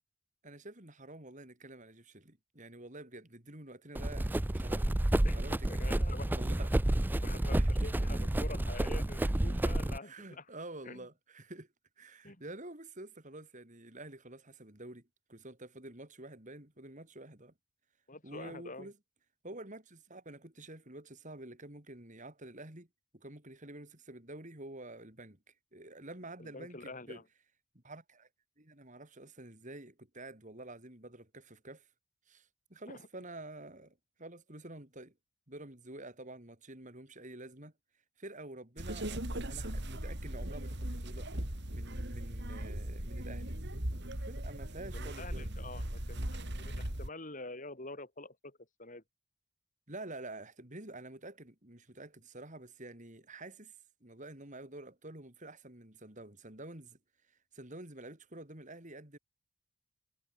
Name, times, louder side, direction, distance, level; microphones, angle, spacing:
voice 1, 0.4-4.9 5.3-6.0 6.3-6.8 7.6-8.1 9.2-9.3 10.0-11.7 12.0-17.5 18.2-18.9 19.4-22.9 23.1-27.2 27.7-28.3 28.6-31.9 32.3-35.1 35.5-37.7 38.2-43.7 44.3-45.7 49.9-53.7 54.0-57.0 57.3-59.2, right 2 dB, 35° right, 3.6 m, -49 dB
Run, 3.9-10.0, right 1 dB, 10° right, 0.3 m, -30 dB
voice 2, 5.2-6.3 7.2-10.5 10.9-11.1 12.2-12.4 18.1-18.9 26.4-27.2 32.9-33.1 44.9-49.0, left 2 dB, 35° left, 3.7 m, -47 dB
sound 1, 38.8-47.1, right 1 dB, 50° right, 4.0 m, -38 dB
head